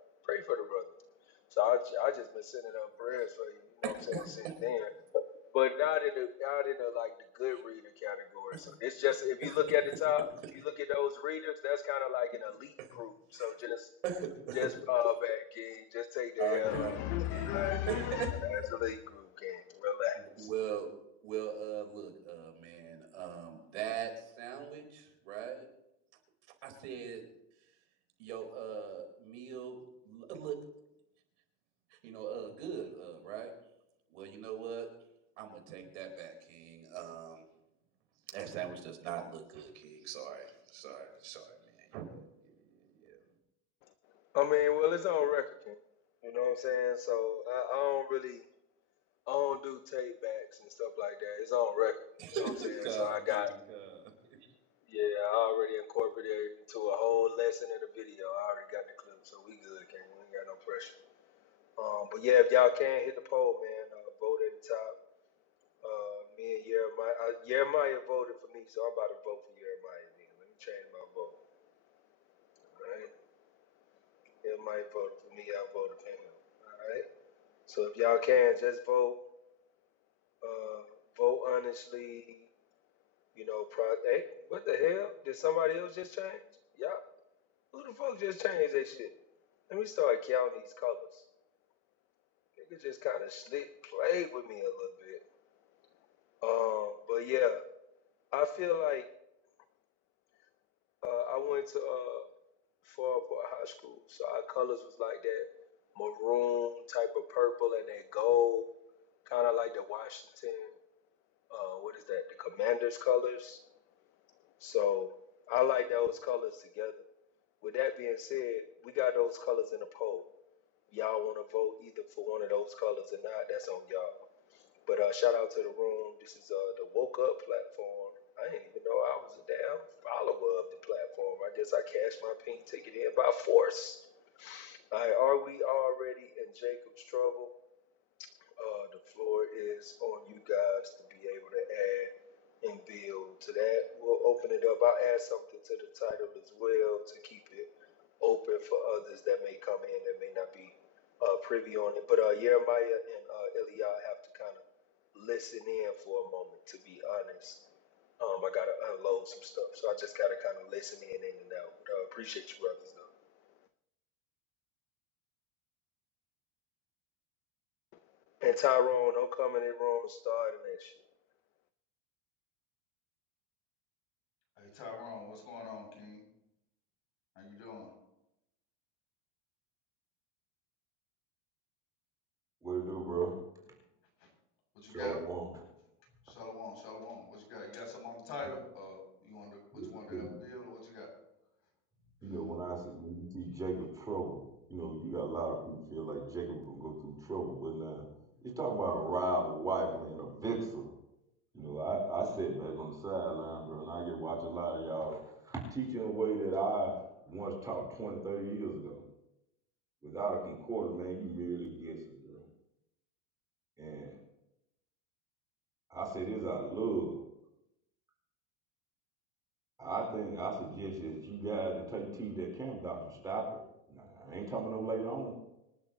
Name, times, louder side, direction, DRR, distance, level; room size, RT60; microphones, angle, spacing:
voice 1, 0.2-0.8 1.5-3.5 3.8-4.4 4.6-4.9 5.5-7.1 7.4-10.3 10.8-13.9 14.6-20.5 44.3-45.8 46.2-48.4 49.3-50.5 50.8-51.9 52.4-52.5 53.0-53.5 54.9-60.9 61.8-64.9 65.8-70.1 70.6-71.3 72.8-73.1 74.4-76.3 76.7-77.0 77.7-79.1 80.4-80.9 81.2-82.4 83.4-84.2 84.5-86.4 86.8-87.0 87.7-89.1 89.7-91.2 92.8-95.2 96.4-97.6 98.3-99.0 101.0-102.3 102.9-105.5 106.0-108.7 109.3-110.7 111.5-113.6 114.6-115.1 115.5-116.9 117.6-120.2 120.9-121.9 122.2-124.2 124.5-128.1 128.4-129.8 130.0-134.0 134.4-137.5 138.6-138.9 139.2-140.9 141.2-142.1 142.6-146.3 146.6-147.7 148.2-150.7 151.2-154.5 155.2-157.6 158.2-163.1 168.4-170.9, left 11 dB, 35° left, 11 dB, 0.5 m, -33 dB
voice 2, 3.8-4.6 7.5-7.6 8.5-8.6 9.4-9.5 10.4-10.5 12.8-12.9 13.3-13.5 14.0-14.7 16.4-18.4 20.2-20.9 21.2-25.7 26.6-27.2 28.2-29.8 30.0-30.6 31.9-33.5 34.1-34.9 35.4-37.4 38.3-43.2 52.2-54.4, right 9 dB, 75° right, 3 dB, 4.6 m, -41 dB
voice 3, 174.6-176.2 177.4-177.9 184.8-185.2 186.3-191.1, left 3 dB, 60° left, 2 dB, 7.7 m, -45 dB
voice 4, 182.6-183.4 184.9-185.5 189.7-190.3 192.2-194.4 194.7-198.0 198.4-200.9 201.5-205.2 205.5-207.0 207.3-209.0 210.0-212.4 213.8-214.2 215.9-217.2 219.8-223.6 223.9-225.3, right 3 dB, 10° right, -1 dB, 4.5 m, -37 dB
26.0 x 12.0 x 3.1 m, 0.84 s
supercardioid pair, 170°, 35 cm